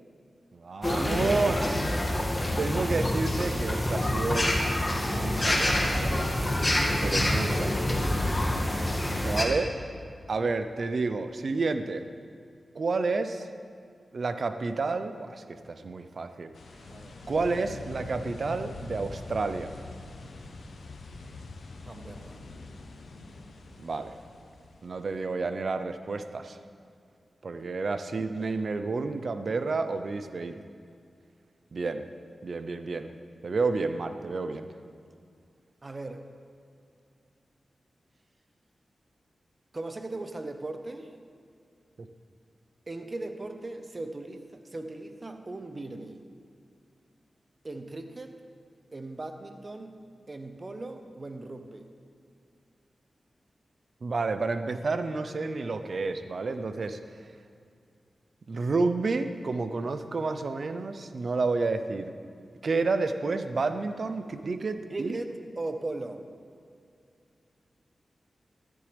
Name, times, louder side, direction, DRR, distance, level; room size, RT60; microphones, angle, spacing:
voice 1, 0.5-1.7 2.6-4.5 5.1-6.3 6.9-7.7 8.5-8.7 9.2-9.7 10.3-12.0 12.7-13.5 14.1-16.5 17.3-19.7 23.8-24.1 24.8-26.6 27.4-30.6 31.7-32.0 32.4-33.1 33.4-34.7 42.0-42.1 54.0-57.0 58.5-62.1 62.6-65.2, right 3 dB, 65° right, 9 dB, 0.7 m, -30 dB
sound 1, 0.8-9.4, left 1 dB, 25° left, 2.2 m, -27 dB
voice 2, 6.6-7.0 10.4-10.6 16.9-17.1 21.8-22.4 27.5-27.7 35.8-36.3 39.7-41.1 42.9-46.2 47.6-48.4 48.9-49.9 50.3-51.9 64.9-66.3, right 2 dB, 40° right, 7 dB, 1.1 m, -38 dB
sound 2, 16.5-25.2, left 3 dB, 80° left, 1.1 m, -44 dB
14.0 x 13.0 x 3.5 m, 2.3 s
cardioid pair, 50°, 0 cm